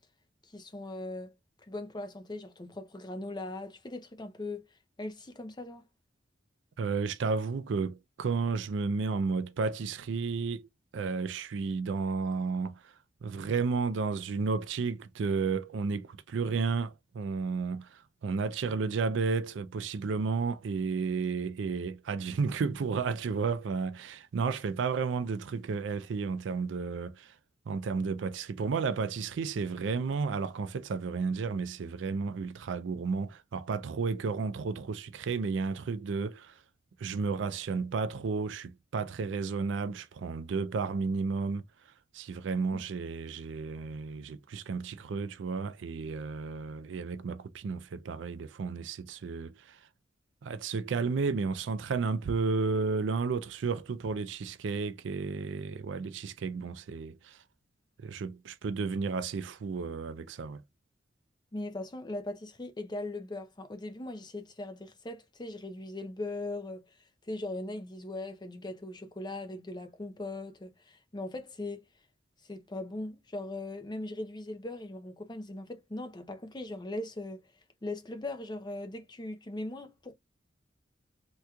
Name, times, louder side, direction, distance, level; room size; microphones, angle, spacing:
voice 1, 0.5-1.3 1.6-4.7 5.0-5.9 61.5-67.0 67.3-71.9 72.5-77.5 77.8-80.1, left 2 dB, 25° left, 0.6 m, -39 dB
voice 2, 6.8-27.4 27.7-36.6 37.0-49.9 50.4-57.4 58.0-60.6, right 4 dB, 85° right, 0.4 m, -32 dB
3.5 x 2.9 x 2.3 m
head